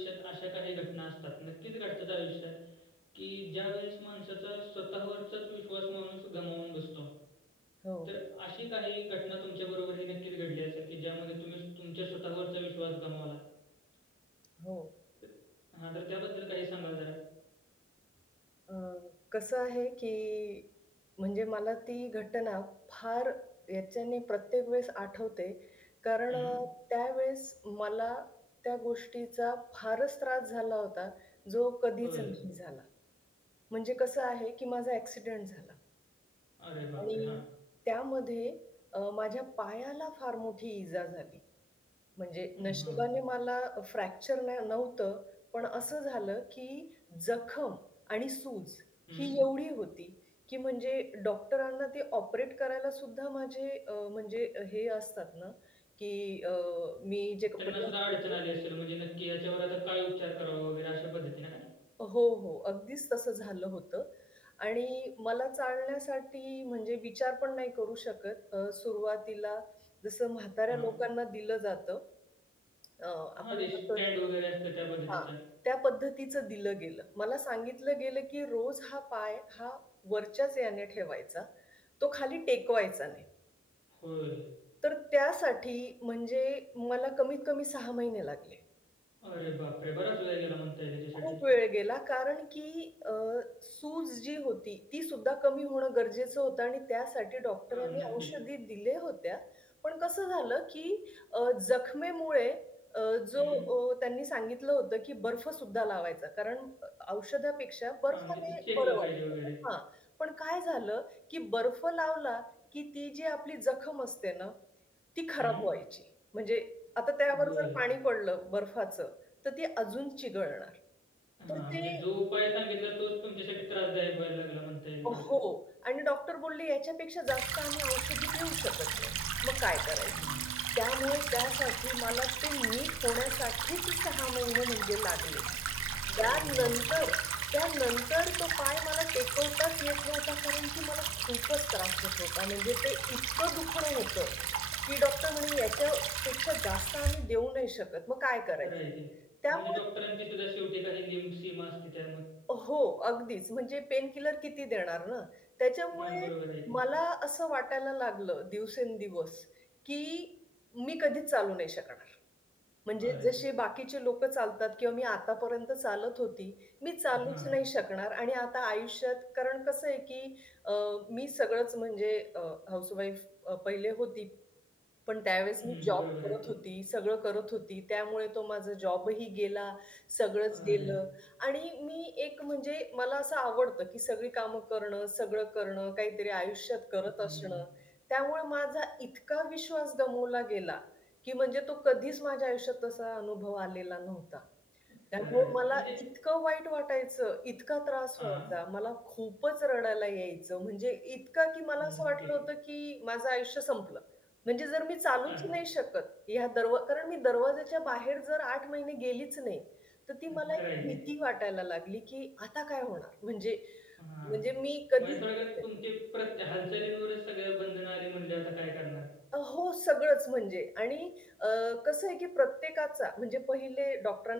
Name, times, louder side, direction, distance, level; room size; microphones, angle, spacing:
voice 1, 0.0-2.6 3.1-7.1 8.0-13.4 15.7-17.1 26.3-26.5 32.0-32.3 36.6-37.4 42.5-43.1 49.1-49.3 57.6-61.6 70.7-70.9 73.3-75.4 84.0-84.4 89.2-91.4 97.7-98.3 103.4-103.6 108.1-108.4 108.7-109.5 115.4-115.6 117.3-117.8 121.4-125.2 130.0-130.4 136.0-136.7 148.6-149.1 149.5-152.2 155.9-156.8 163.0-163.3 167.2-167.5 175.6-176.5 180.5-180.9 187.2-187.6 195.2-195.9 198.2-198.5 201.8-202.0 205.3-205.4 210.3-211.0 214.0-214.4 215.0-219.1, equal, 25° left, 4.5 m, -38 dB
voice 2, 14.6-14.9 18.7-20.6 21.2-25.6 26.0-28.3 28.6-31.1 31.5-32.8 33.7-35.8 37.0-37.4 37.9-38.6 38.9-41.3 42.2-45.2 45.5-47.8 48.1-48.8 49.1-50.1 50.5-55.5 56.0-57.9 62.0-64.1 64.6-69.7 70.0-72.0 73.0-74.0 75.1-75.3 75.6-81.5 82.0-83.2 84.8-88.6 91.2-99.5 99.8-102.6 102.9-109.1 109.6-109.9 110.2-114.5 115.2-116.0 116.3-119.2 119.4-120.8 121.5-122.0 125.0-129.2 129.4-130.1 130.8-135.4 136.2-137.2 137.5-144.4 144.9-148.7 149.4-149.8 152.5-155.3 155.6-156.3 156.7-159.4 159.9-160.4 160.7-162.2 162.9-174.3 175.1-187.7 188.1-190.9 191.2-194.4 195.1-204.0 204.5-209.7 210.1-213.8 214.2-215.2 219.3-224.3, left 1 dB, 5° left, 0.4 m, -34 dB
Stream / Trickle dribble, 127.3-147.1, right 8 dB, 85° right, 0.8 m, -35 dB
sound 1, 128.0-136.9, right 1 dB, 20° right, 2.0 m, -50 dB
13.0 x 8.3 x 4.4 m
head